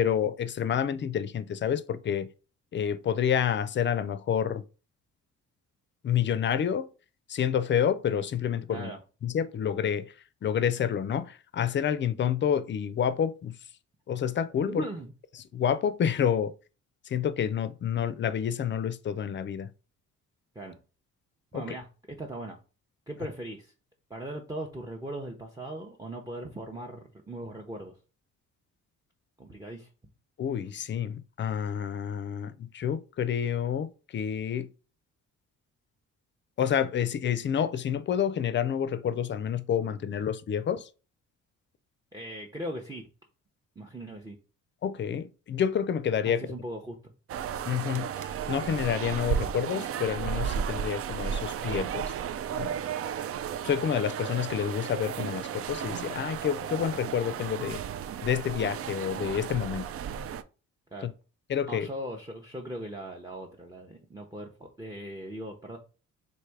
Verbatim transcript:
pero extremadamente inteligente, ¿sabes? Porque eh, podría ser a lo mejor millonario siendo feo, pero simplemente por mi Claro. inteligencia, pues logré, logré serlo, ¿no? Hacer alguien tonto y guapo, pues, o sea, está cool porque es guapo, pero siento que no, no, la belleza no lo es todo en la vida. Claro. Bueno, Ok. mira, esta está buena. ¿Qué preferís? ¿Perder todos tus recuerdos del pasado o no poder formar nuevos recuerdos? Complicadísimo. Uy, sí. Ah, yo creo que, o sea, eh, si, eh, si no, si no puedo generar nuevos recuerdos, al menos puedo mantener los viejos. Eh, creo que sí. Imagino que sí. Ok, yo creo que me quedaría Así es un con... poco justo. Ujú. No generaría nuevos recuerdos, pero al menos sí tendría como esos viejos. Soy como de las personas que les gusta ver como las fotos y dice, ay, qué, qué buen recuerdo tengo de, de este viaje o de este momento. Claro. Entonces, creo No, que, yo, yo, yo creo que la, la otra, la de no poder, fo- de, digo, perdón,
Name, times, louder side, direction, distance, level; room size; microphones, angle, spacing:
voice 1, 0.0-2.3 2.7-4.6 6.0-6.9 7.3-8.9 9.2-10.1 10.4-13.5 14.1-14.8 15.5-16.5 17.1-19.7 21.5-21.6 30.4-34.7 36.6-40.8 44.8-46.4 47.7-48.1 48.5-52.1 52.5-52.8 53.6-57.8 58.2-59.9 61.5-61.9, left 8 dB, 40° left, 0.5 m, -28 dB
voice 2, 8.7-9.0 14.6-15.1 20.5-20.8 21.5-22.6 23.1-23.7 24.1-28.0 29.4-29.9 42.1-43.0 43.8-44.4 46.2-47.1 60.9-61.1 61.7-65.8, right 1 dB, 15° right, 0.7 m, -39 dB
sound 1, 47.3-60.4, right 8 dB, 50° right, 0.4 m, -34 dB
3.3 x 2.7 x 4.6 m
cardioid pair, 90°, 30 cm